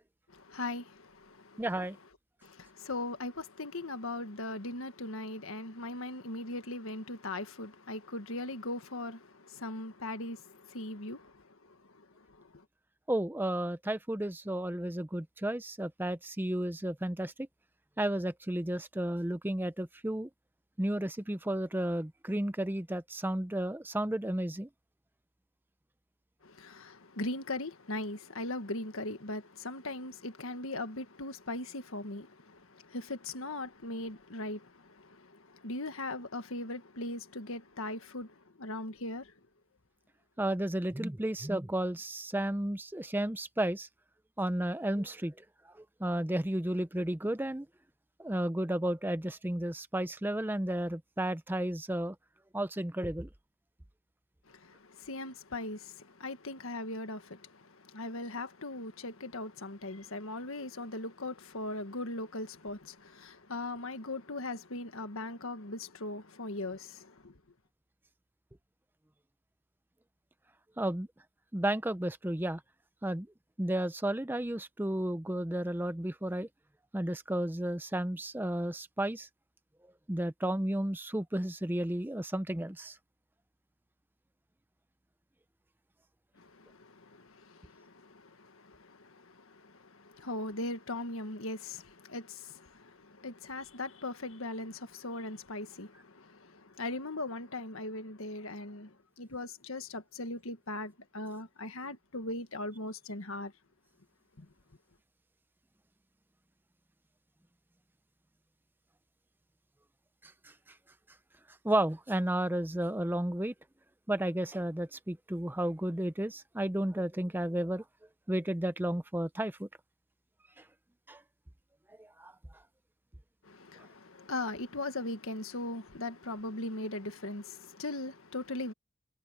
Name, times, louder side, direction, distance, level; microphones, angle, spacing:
voice 1, 0.3-1.7 2.4-12.6 26.4-39.3 54.5-67.4 86.4-103.5 104.4-104.5 123.4-128.7, left 2 dB, 70° left, 1.6 m, -39 dB
voice 2, 1.6-2.0 13.1-17.3 18.0-20.3 20.8-24.7 40.4-43.9 44.4-45.3 46.0-47.7 48.2-52.2 52.5-53.3 70.8-71.1 71.5-72.6 73.0-73.3 73.6-76.5 76.9-79.3 80.1-83.0 110.2-110.3 111.6-113.5 114.1-117.8 118.3-119.7 121.1-121.2 122.0-122.3, right 1 dB, 10° right, 0.6 m, -32 dB
head